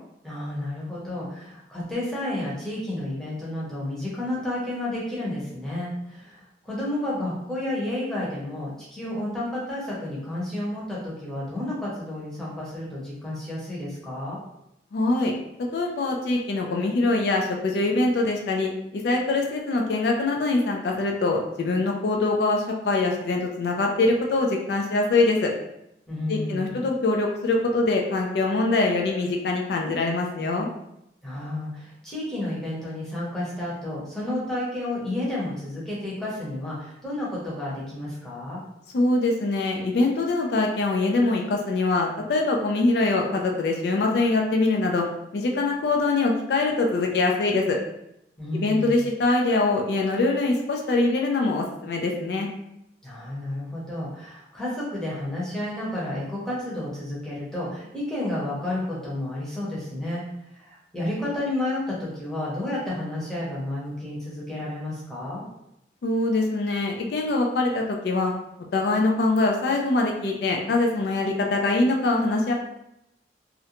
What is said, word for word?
ああ、なるほど。家庭菜園や地域のイベントなど身近な体験ができるんですね。子どもが学校や家以外でも地球温暖化対策に関心を持ったときはどんな活動に参加すると実感しやすいですか？はい。例えば、地域のゴミ拾いや食事イベントでしたり、リサイクル施設の見学などに参加すると、自分の行動が社会や自然とつながっていることを実感しやすいです。うー地域の人ん。と協力することで、環境問題をより身近に感じられますよ。ああ、地域のイベントに参加した後、その体験を家でも続けて生かすにはどんなことができますか？そうですね。イベントでの体験を家でも活かすには、例えばゴミ拾いを家族で週末にやってみるなど、身近な行動に置き換えると続けやすいです。うーイベントでん。知ったアイデアを家のルールに少し取り入れるのもおすすめですね。ああ、なるほど。家族で話し合いながらエコ活動を続けると意見が分かることもありそうですね。やり方に迷った時はどうやって話し合えば前向きに続けられますか？そうですね。意見が分かれた時は、お互いの考えを最後まで聞いて、なぜそのやり方がいいのかを話し合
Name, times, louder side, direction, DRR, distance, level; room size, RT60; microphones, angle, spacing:
voice 1, 0.2-14.4 26.1-26.8 31.2-38.6 48.4-49.1 53.0-60.2 60.5-65.4, left 1 dB, 5° left, -7 dB, 0.7 m, -31 dB
voice 2, 14.9-15.3 15.7-25.5 26.3-30.7 38.9-45.1 45.3-47.8 48.5-52.5 66.0-68.3 68.7-72.5, left 2 dB, 65° left, 1 dB, 0.3 m, -23 dB
2.5 x 2.1 x 2.8 m, 0.82 s
head